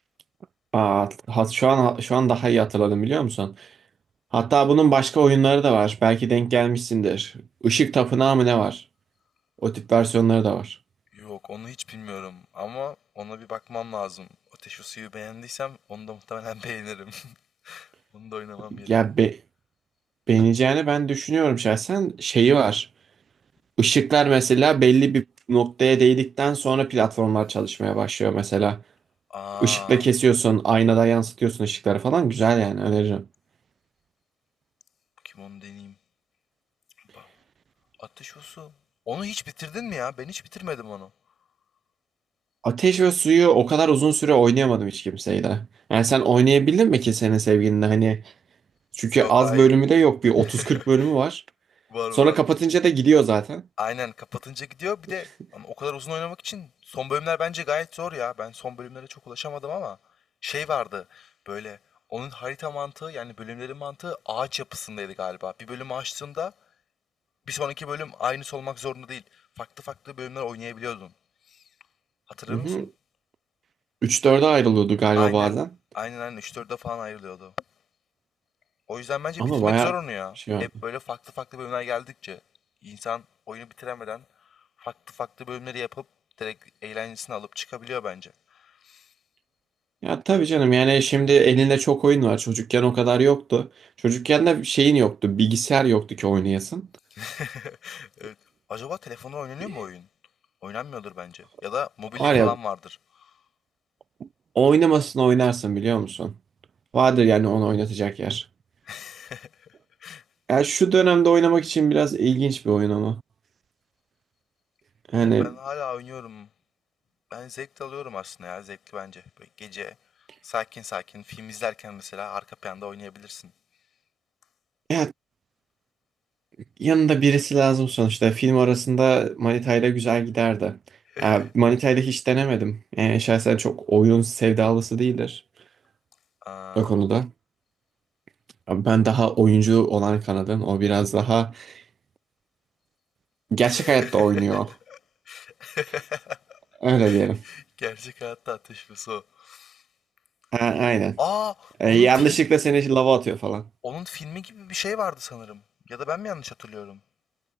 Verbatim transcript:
Aa, hat- şu an şu an daha iyi hatırladım, biliyor musun? Hatta bunun başka oyunları da var. Belki denk gelmişsindir. Işık Tapınağı mı ne var? O tip versiyonları da var. Yok, onu hiç bilmiyorum ama ona bir bakmam lazım. Ateş ve Suyu beğendiysem onu da muhtemelen beğenirim. Onu da oynamam Ya gerekiyor. be, beğeneceğini ben düşünüyorum şahsen. Şeyi var. Işıklar mesela belli bir noktaya değdikten sonra platformlar çalışmaya başlıyor mesela. Işıkla Aa, kesiyorsun, aynada yansıtıyorsun ışıkları falan. Güzel yani, öneririm. kim onu deneyeyim. Bak, Ateş ve Su. Onu hiç bitirdin mi ya? Ben hiç bitirmedim onu. Ateş ve Suyu o kadar uzun süre oynayamadım hiç kimseyle. Yani sen oynayabildin mi ki senin sevgilinle, hani çünkü Yok, az hayır. bölümü de yok, bir otuz kırk bölümü var. Var Sonra var. kapatınca da gidiyor zaten. Aynen, kapatınca gidiyor. Bir de ama o kadar uzun oynamak için son bölümler bence gayet zor ya. Ben son bölümlere çok ulaşamadım ama şey vardı böyle, onun harita mantığı, yani bölümlerin mantığı ağaç yapısındaydı galiba. Bir bölümü açtığında bir sonraki bölüm aynısı olmak zorunda değil. Farklı farklı bölümler oynayabiliyordun. Hı Hatırlıyor hı. musun? üç dörde ayrılıyordu galiba Aynen. bazen. Aynen aynen, üç dörde falan ayrılıyordu. O yüzden bence Ama bitirmek zor bayağı onu ya. şey Hep yaptı. böyle farklı farklı bölümler geldikçe insan oyunu bitiremeden farklı farklı bölümleri yapıp direkt eğlencesini alıp çıkabiliyor bence. Ya tabii canım, yani şimdi elinde çok oyun var. Çocukken o kadar yoktu. Çocukken de şeyin yoktu. Bilgisayar yoktu ki oynayasın. Evet. Acaba telefonla oynanıyor mu oyun? Oynanmıyordur bence. Ya da mobilde Var ya, falan vardır. oynamasını oynarsın, biliyor musun? Vardır yani onu oynatacak yer. Ya şu dönemde oynamak için biraz ilginç bir oyun ama. Bilmiyorum, ben Yani hala oynuyorum. Ben zevk de alıyorum aslında ya. Zevkli bence. Böyle gece sakin sakin film izlerken mesela arka planda oynayabilirsin. ya, yanında birisi lazım sonuçta. Film arasında Manita'yla güzel giderdi. Ya, Manita'yla hiç denemedim. Yani şahsen çok oyun sevdalısı değildir o Aa, konuda. Ama ben daha oyuncu olan kanadım. O biraz daha gerçek hayatta oynuyor. Öyle diyelim. gerçek hayatta Ateş ve Su. Ha, aynen. Aa, E, onun film yanlışlıkla seni lava atıyor falan. onun filmi gibi bir şey vardı sanırım. Ya da ben mi yanlış hatırlıyorum?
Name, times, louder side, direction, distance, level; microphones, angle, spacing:
voice 1, 0.7-3.5 4.3-7.3 7.6-8.8 9.6-10.8 18.9-19.4 20.3-22.9 23.8-28.8 29.6-33.2 42.6-48.2 49.0-51.4 52.2-53.6 72.5-72.8 74.0-75.7 79.4-79.9 80.5-80.7 90.0-93.7 94.0-96.9 102.2-102.5 104.6-106.3 106.9-108.4 110.5-113.2 115.1-115.5 124.9-125.1 126.8-130.8 131.2-135.4 136.8-137.3 138.7-141.7 143.5-144.6 146.8-147.4 150.5-151.2 151.8-153.6, right 7 dB, 50° right, 0.4 m, -20 dB
voice 2, 11.1-14.3 14.6-17.3 17.6-19.0 29.3-30.0 35.2-36.0 37.1-37.3 38.0-38.7 39.1-41.1 49.2-49.7 50.4-51.1 51.9-52.4 53.8-60.0 60.4-61.8 62.1-66.5 67.5-71.1 71.5-71.6 72.3-72.9 75.2-75.6 75.9-77.5 78.9-82.4 82.8-84.2 84.8-86.1 86.4-89.1 97.1-98.4 98.7-100.1 100.6-103.3 108.8-109.7 110.0-110.2 115.2-116.5 117.3-119.9 120.4-123.5 131.1-131.5 136.4-136.9 143.6-144.6 144.9-145.0 145.3-146.6 147.0-149.8 151.2-152.4 153.8-157.0, left 8 dB, 60° left, 7.6 m, -34 dB
cardioid pair, 90°, 0 cm